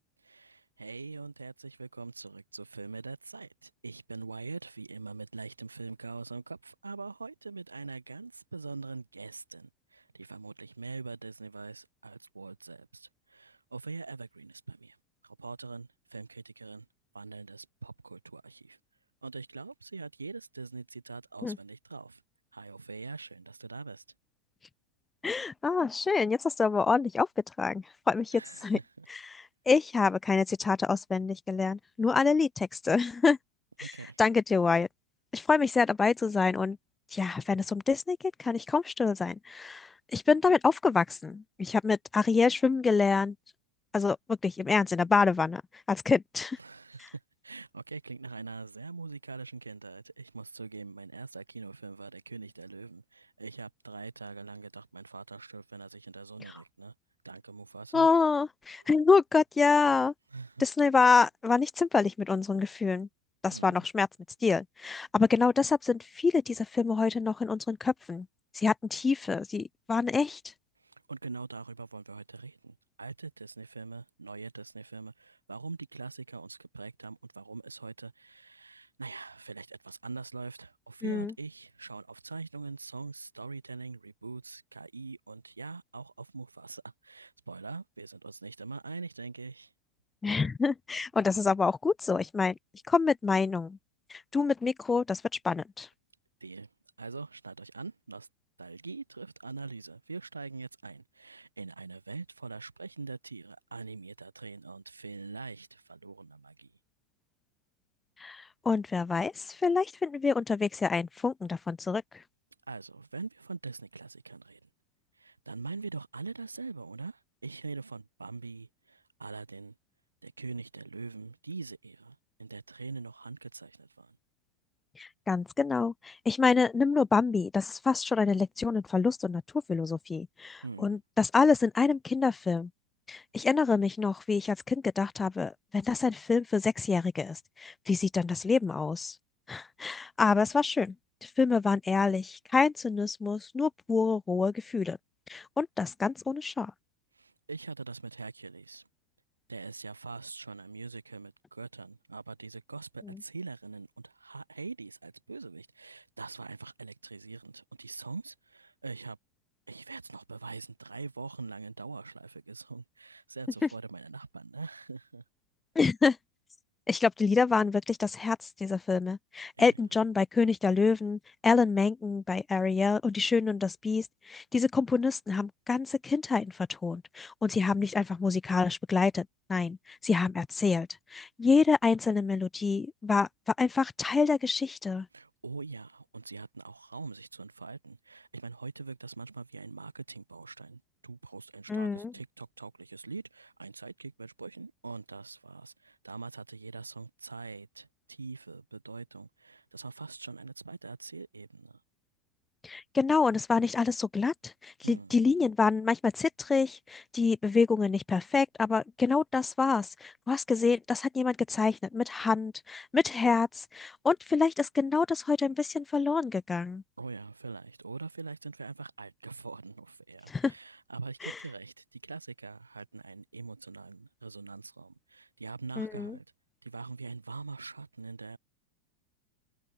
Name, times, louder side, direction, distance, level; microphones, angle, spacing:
voice 1, 0.2-15.0 15.2-16.9 17.1-18.8 19.2-22.2 22.5-24.0 28.3-29.1 33.8-34.2 46.6-56.9 57.2-58.1 60.3-60.6 63.5-63.8 70.8-89.7 96.4-96.7 97.0-98.3 98.6-106.7 112.7-114.7 115.2-119.7 120.2-124.2 130.6-131.0 147.1-148.9 149.5-159.2 159.7-165.2 169.6-169.7 185.1-201.8 204.8-205.1 217.0-226.2 226.6-228.4, right 4 dB, 80° right, 3.0 m, -43 dB
voice 2, 25.2-27.3 27.6-28.8 29.7-33.4 33.8-33.9 34.2-34.9 35.3-36.8 37.1-43.4 43.9-45.6 45.9-46.6 57.9-60.1 60.6-63.1 63.4-64.1 64.4-68.3 68.5-70.4 81.0-81.3 90.2-92.6 92.9-93.8 94.1-95.9 108.2-112.0 125.0-129.4 129.7-132.7 133.1-139.1 139.5-140.9 141.2-145.0 145.3-146.7 165.8-166.2 166.9-176.5 176.8-179.8 180.0-183.3 183.6-185.1 191.7-192.1 202.6-216.8 220.3-220.5 225.8-226.2, left 4 dB, 15° left, 1.8 m, -27 dB
figure-of-eight pair, 90°, 0 cm